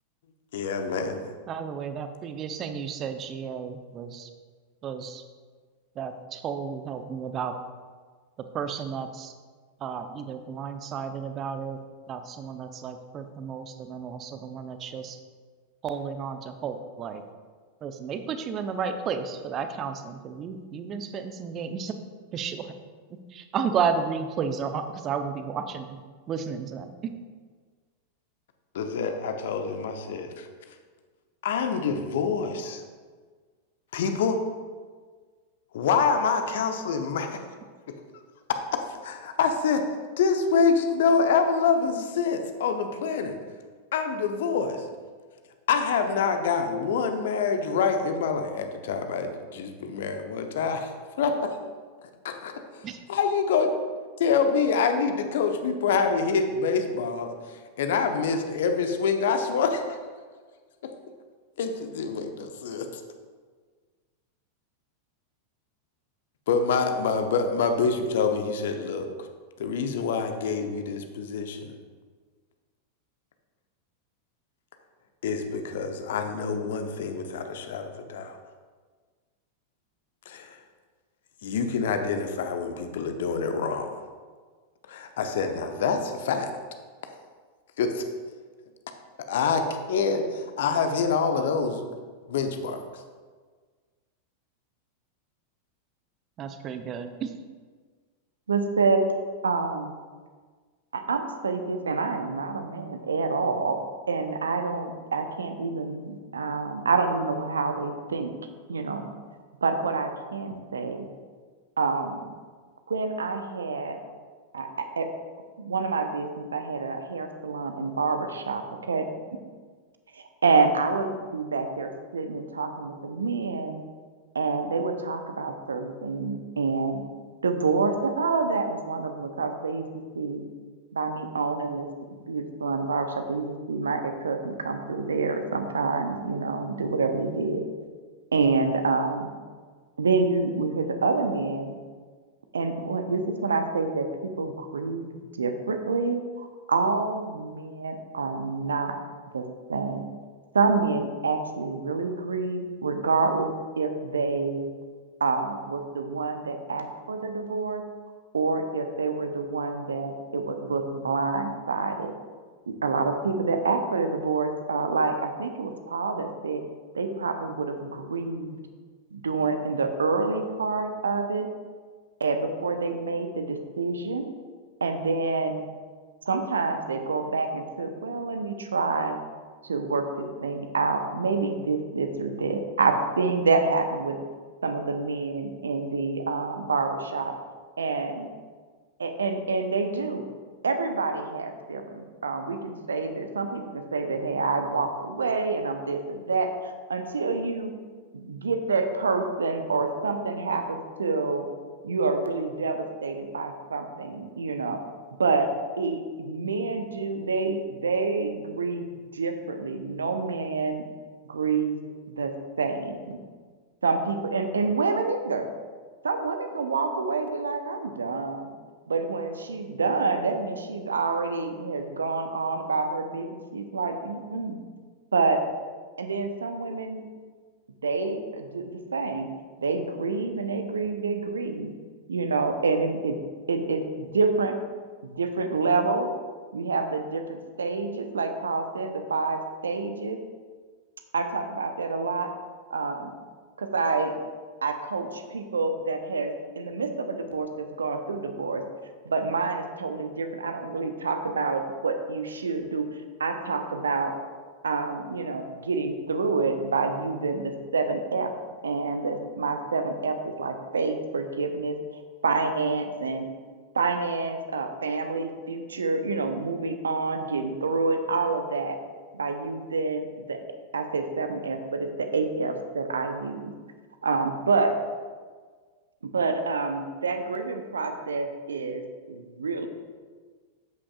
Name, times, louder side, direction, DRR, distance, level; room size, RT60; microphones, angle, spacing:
voice 1, 0.5-1.2 28.7-30.5 31.4-32.8 33.9-34.4 35.7-37.4 38.7-39.8 40.2-43.4 43.9-44.8 45.7-50.9 51.2-51.5 52.2-53.7 54.2-60.0 60.8-60.9 61.6-63.0 66.5-69.3 69.6-71.7 75.2-78.4 80.3-80.6 81.4-84.0 84.9-86.5 87.8-88.0 89.3-91.9 92.3-93.0, left 5 dB, 60° left, 7 dB, 0.9 m, -26 dB
voice 2, 1.5-4.3 4.8-5.2 6.0-7.5 8.5-9.3 9.8-11.8 12.1-15.2 15.8-17.2 17.8-22.0 22.3-22.7 23.3-26.0 26.3-27.1 52.8-53.0 96.4-97.3, right 6 dB, 30° right, 8 dB, 0.8 m, -32 dB
voice 3, 98.5-99.1 99.4-100.0 100.9-103.8 104.1-108.3 108.7-109.1 109.6-111.1 111.8-112.3 112.9-114.0 114.5-115.1 115.6-119.1 120.1-123.8 124.3-127.0 127.4-129.9 130.1-130.4 130.9-131.9 132.3-137.6 138.3-139.3 140.0-141.7 142.5-145.1 145.4-149.0 149.3-150.0 150.5-154.7 155.2-157.8 158.3-162.1 162.7-166.6 166.9-168.6 169.1-171.5 172.2-174.3 174.8-175.6 176.3-179.2 179.6-184.2 184.6-187.3 187.8-188.3 189.0-190.2 190.6-197.7 198.1-201.4 201.8-204.8 205.2-205.5 205.8-208.9 209.1-210.8 211.3-211.8 212.1-213.2 213.8-215.5 216.0-218.5 218.9-224.6 225.1-225.4 226.0-227.0 227.8-229.3 229.6-231.7 232.1-233.2 233.5-234.6 235.0-236.1 236.5-240.2 241.1-242.3 242.7-243.1 243.6-244.2 244.6-248.6 249.0-252.9 253.2-254.1 254.6-258.3 258.6-261.8 262.2-263.3 263.7-268.8 269.1-270.4 270.7-273.5 274.0-274.8 276.1-278.8 279.1-279.7, right 4 dB, 70° right, 7 dB, 0.8 m, -27 dB
12.5 x 8.7 x 2.5 m, 1.5 s
figure-of-eight pair, 90°, 0 cm